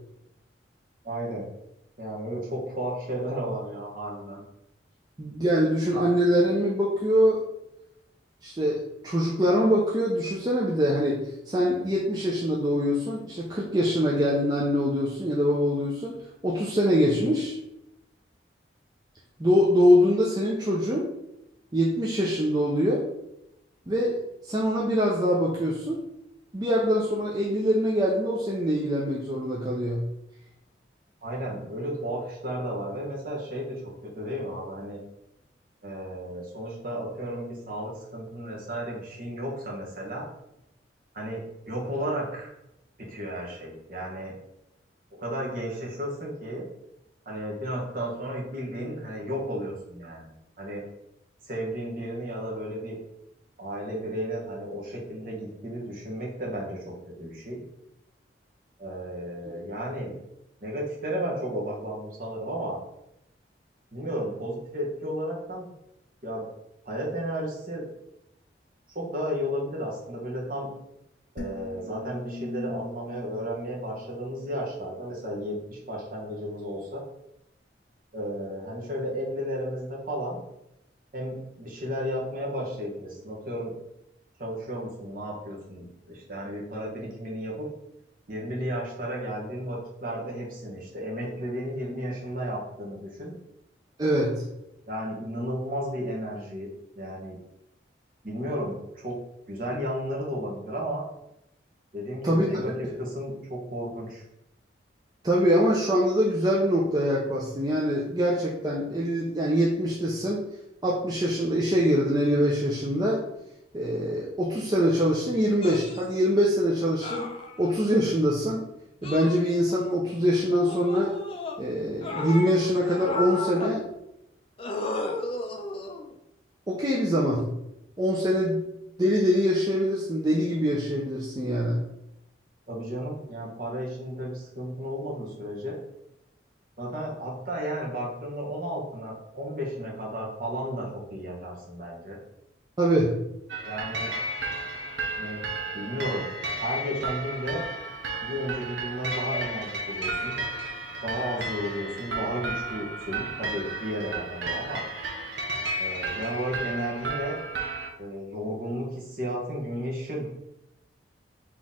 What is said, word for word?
Aynen. Yani öyle çok tuhaf şeyler var ya harbiden. Yani düşün, annelere mi bakıyor, işte çocuklara mı bakıyor? Düşünsene, bir de hani sen yetmiş yaşında doğuyorsun, işte kırk yaşına geldiğinde anne oluyorsun ya da baba oluyorsun. otuz sene geçmiş. Doğ- doğduğunda senin çocuğun yetmiş yaşında oluyor ve sen ona biraz daha bakıyorsun. Bir yerden sonra ellilerine geldiğinde o seninle ilgilenmek zorunda kalıyor. Aynen öyle tuhaf işler de var ve mesela şey de çok kötü değil mi abi? Hani eee, sonuçta atıyorum bir sağlık sıkıntın vesaire bir şeyin yoksa mesela hani yok olarak bitiyor her şey. Yani o kadar gençleşiyorsun ki hani bir noktadan sonra bildiğin hani yok oluyorsun yani. Hani sevdiğin birini ya da böyle bir aile bireyinin hani o şekilde gittiğini düşünmek de bence çok kötü bir şey. Ee, yani negatiflere ben çok odaklandım sanırım ama bilmiyorum pozitif etki olaraktan ya hayat enerjisi çok daha iyi olabilir aslında böyle tam e, zaten bir şeyleri anlamaya öğrenmeye başladığımız yaşlarda mesela yetmiş başlangıcımız olsa e, hani şöyle ellilerimizde falan hem bir şeyler yapmaya başlayabilirsin atıyorum çalışıyor musun ne yapıyorsun işte hani bir para birikimini yapıp yirmili yaşlara geldiğin vakitlerde hepsini işte emekliliğini yirmi yaşında yaptığını düşün. Evet. Yani inanılmaz bir enerji. Yani bilmiyorum çok güzel yanları da olabilir ama dediğim gibi Tabii negatif tabii. kısım çok korkunç. Tabii ama şu anda da güzel bir noktaya ayak bastın. Yani gerçekten elli, yani yetmiştesin, altmış yaşında işe girdin, elli beş yaşında. Ee, otuz sene çalıştın, yirmi beş. Hadi yirmi beş sene çalıştın, otuz yaşındasın. E, Bence bir insanın otuz yaşından sonra e, yirmi yaşına kadar on sene okey bir zaman. on sene deli deli yaşayabilirsin, deli gibi yaşayabilirsin yani. Tabii canım yani para içinde bir sıkıntın olmadığı sürece zaten hatta yani baktığında on altına on beşine kadar falan da çok iyi yaşarsın bence. Tabii. Yani hani bilmiyorum her geçen günde bir önceki günden daha enerjik oluyorsun. Daha az yoruluyorsun, daha güçlüsün. Tabii bir yere kadar o ama e, genel olarak enerjin ve e, yorgunluk hissiyatın gün geçişi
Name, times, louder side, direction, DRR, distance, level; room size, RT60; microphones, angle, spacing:
voice 1, 1.0-1.5 2.0-4.4 31.2-35.0 35.8-40.3 41.1-42.5 43.0-44.4 45.1-46.6 47.2-50.8 51.4-53.0 53.6-57.6 58.8-60.1 60.6-62.8 63.9-65.7 66.2-66.5 66.8-67.9 68.9-70.7 71.3-77.0 78.1-80.4 81.1-83.7 84.4-87.7 88.3-93.3 94.9-97.4 98.2-99.2 99.5-101.0 101.9-104.2 132.7-135.8 136.8-142.2 143.6-144.1 145.2-145.4 145.7-146.3 146.6-147.7 148.2-150.3 151.0-154.8 155.8-157.4 158.0-160.3, equal, 50° right, -3 dB, 1.2 m, -33 dB
voice 2, 5.2-7.5 8.4-11.2 11.5-17.5 19.4-21.1 21.7-23.0 23.9-26.0 26.5-30.0 59.4-59.6 94.0-94.4 102.2-102.9 105.2-110.4 110.8-113.3 113.7-118.6 119.0-121.2 121.6-123.9 126.7-127.5 128.0-128.6 129.0-131.8 142.8-143.2, equal, 20° right, -4 dB, 0.5 m, -24 dB
sound 1, 71.4-74.7, left 2 dB, 70° left, 0.6 m, -40 dB
sound 2, 115.6-116.0 117.0-117.9 119.0-119.9 120.7-121.6 122.0-123.8 124.6-126.1 127.2-127.4, left 2 dB, 30° left, 0.4 m, -34 dB
sound 3, 143.5-157.9, right 2 dB, 80° right, 0.7 m, -33 dB
4.1 x 3.0 x 3.6 m, 0.84 s
head